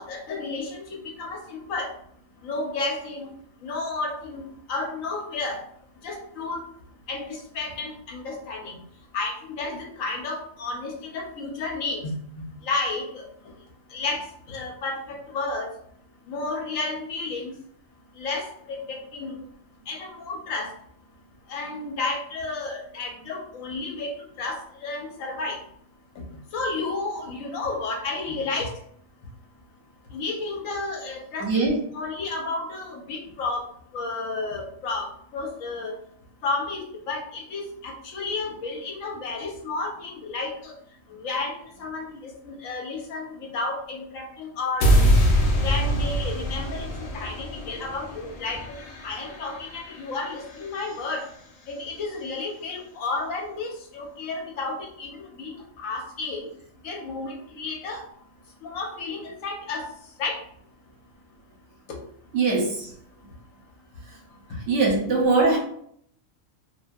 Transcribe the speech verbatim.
the, the relationship become a simple. No guessing, no overthinking, or no fear. Just truth and respect and understanding. I think that's the kind of honesty the future needs. Like less uh, perfect words, more real feelings, less predicting, and a more trust. And that uh, that's the only way to trust and survive. So you you know what I realized? We think the uh, trust is Yes. only about the big prop, uh, prop, pros, uh, promise, but it is actually a built in a very small thing, like uh, when someone listen, uh, listen without interrupting, or when they remember it's a tiny detail about you, like I am talking and you are listening my words. Like it is really feel, or when they show care without it even being asking, their movement create a small feeling inside us, right? Yes. Yes. The word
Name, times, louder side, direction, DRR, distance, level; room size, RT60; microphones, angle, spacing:
voice 1, 0.0-1.9 2.4-3.3 3.6-5.6 6.0-6.6 7.1-8.8 9.1-13.3 13.9-15.7 16.3-17.5 18.2-19.4 19.9-20.7 21.5-25.6 26.2-26.3 26.5-28.7 30.1-31.6 31.9-33.6 33.9-35.9 36.4-40.8 41.1-45.0 45.6-46.9 47.1-48.8 49.0-51.2 51.7-56.5 56.8-58.0 58.6-59.9 60.2-60.4 61.9-62.0, left 3 dB, 80° left, 1 dB, 1.1 m, -32 dB
voice 2, 31.4-31.8 62.3-62.9 64.1-64.2 64.5-65.6, right 3 dB, 65° right, -1 dB, 0.9 m, -22 dB
sound 1, 44.8-51.0, equal, 65° left, 0.7 m, -24 dB
2.6 x 2.5 x 2.3 m, 0.65 s
omnidirectional pair, 1.4 m